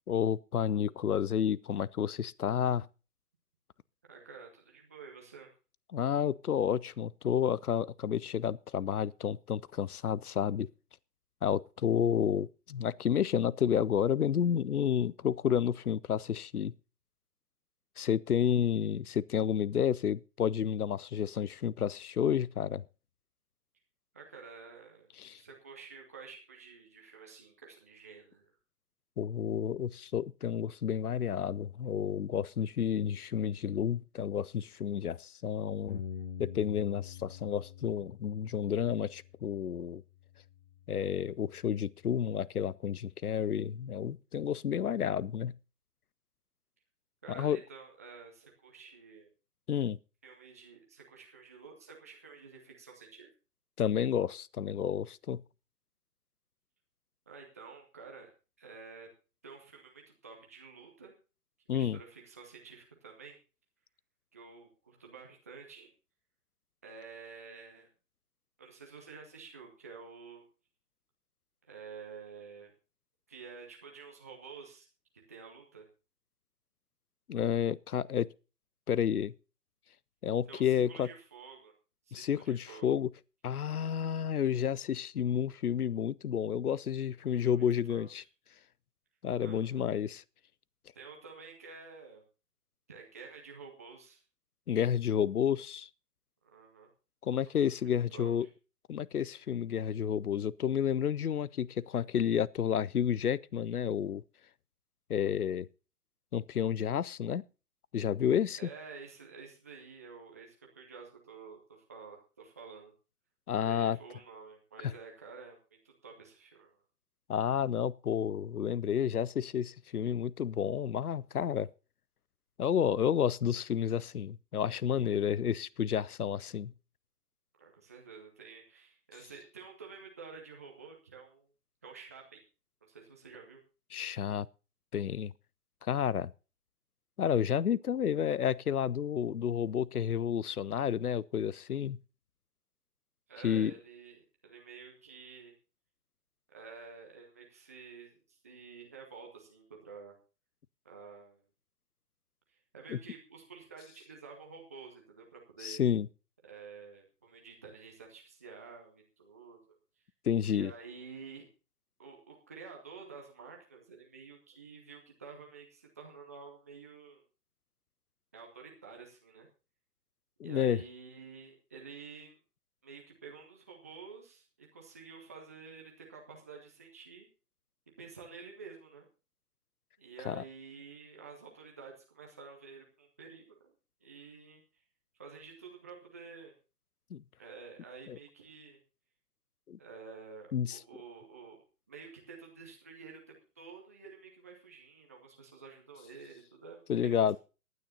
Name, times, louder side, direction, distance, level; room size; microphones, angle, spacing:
voice 1, 0.1-2.9 5.9-10.7 11.4-16.7 18.0-22.8 25.2-25.4 29.2-36.0 36.4-40.0 40.9-45.5 47.3-47.6 49.7-50.0 53.8-55.4 61.7-62.0 77.3-78.3 78.9-79.3 80.2-81.1 82.1-83.1 83.4-88.2 89.2-90.2 94.7-95.9 97.2-98.5 98.9-104.2 105.1-105.7 106.3-107.4 107.9-108.6 113.5-114.0 114.8-114.9 117.3-121.7 122.6-126.7 133.9-134.5 134.9-135.3 135.8-136.3 137.2-142.0 143.4-143.7 152.9-153.0 155.6-156.1 160.2-160.7 170.4-170.8 180.3-180.4 187.1-187.2 188.1-188.2 189.7-189.8 190.5-190.8 196.9-197.4, left 8 dB, 75° left, 0.5 m, -30 dB
voice 2, 4.0-5.5 24.1-25.1 25.3-28.4 47.2-49.3 50.2-53.3 57.3-58.3 58.6-59.1 59.4-61.1 61.7-63.4 64.3-65.9 66.8-67.9 68.6-70.4 71.6-72.7 73.3-74.9 75.1-75.8 80.5-81.7 82.1-82.9 87.5-88.3 89.4-89.9 90.9-92.2 92.9-94.2 96.4-96.9 97.5-98.5 108.6-112.9 113.6-116.8 127.5-131.5 131.8-132.4 132.9-133.6 143.3-145.5 146.5-150.2 150.8-151.5 152.5-155.8 156.4-159.7 160.5-161.4 162.0-167.2 168.3-169.5 170.4-172.4 172.8-177.3 178.0-179.1 180.0-183.7 184.0-184.6 185.2-186.5 187.4-188.8 189.8-196.8, right 5 dB, 10° right, 0.6 m, -50 dB
Bass guitar, 35.9-42.1, left 8 dB, 35° left, 0.9 m, -47 dB
24.5 x 9.3 x 2.8 m
figure-of-eight pair, 135°, 46 cm